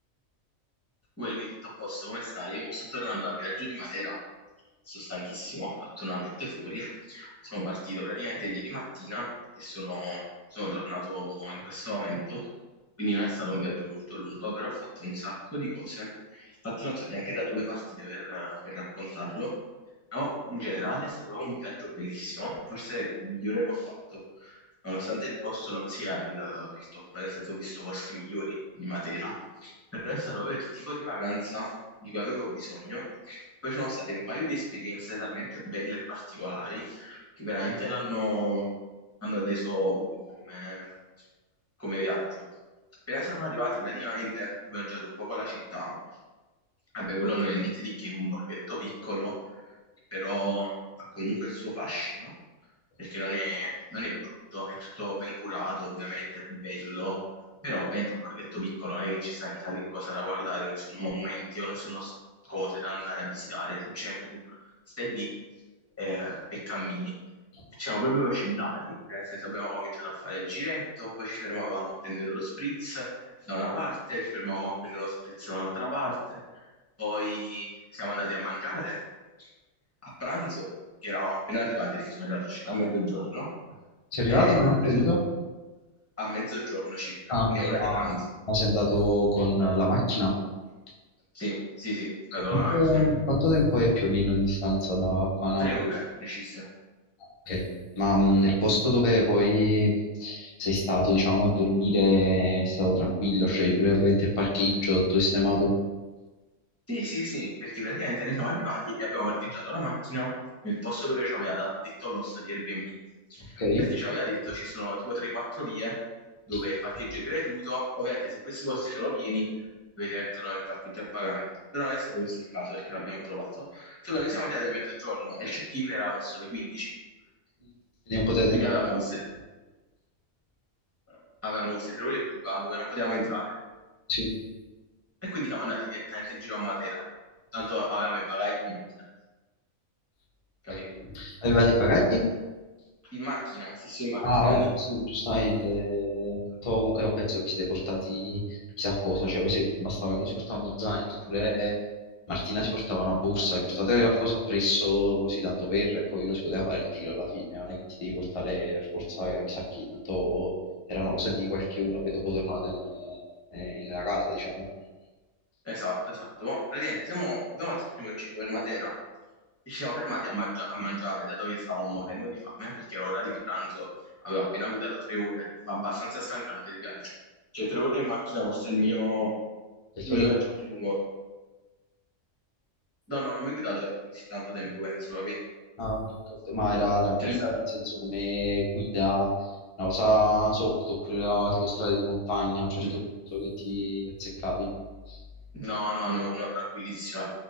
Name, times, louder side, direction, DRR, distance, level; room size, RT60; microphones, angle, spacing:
voice 1, 1.2-4.1 4.8-9.3 9.6-10.2 10.5-12.5 13.0-19.5 20.1-31.7 32.0-38.6 39.2-40.9 41.8-42.4 43.1-46.0 46.9-49.7 50.1-50.7 51.1-52.3 53.0-57.2 57.6-62.1 62.5-64.6 65.0-65.3 66.0-67.1 67.8-76.4 77.0-79.0 79.4-79.5 80.0-80.7 81.0-83.5 84.3-85.0 86.2-88.2 91.3-93.0 95.6-96.6 106.9-110.3 110.6-111.7 112.0-112.9 113.3-113.5 113.9-116.0 116.5-119.4 120.0-121.4 121.7-126.9 128.5-129.2 131.4-133.5 135.2-137.0 137.5-138.8 140.6-140.8 143.1-144.7 165.6-168.9 169.7-173.9 174.2-177.1 177.5-179.3 180.0-180.4 180.6-180.9 183.1-185.4 187.2-187.5 192.8-192.9 195.5-197.2, equal, 10° left, -6 dB, 0.9 m, -33 dB
voice 2, 84.1-85.2 87.3-88.1 88.5-90.3 92.5-95.9 97.5-97.6 98.0-105.7 113.6-113.8 116.5-116.6 128.1-128.6 134.1-134.3 141.1-142.2 144.2-151.8 152.3-160.5 160.9-163.2 163.5-164.6 180.0-180.3 185.8-186.0 186.4-192.8 193.3-194.7 195.1-195.2, left 1 dB, 55° left, -4 dB, 0.3 m, -26 dB
4.0 x 2.6 x 2.5 m, 1.2 s
omnidirectional pair, 1.4 m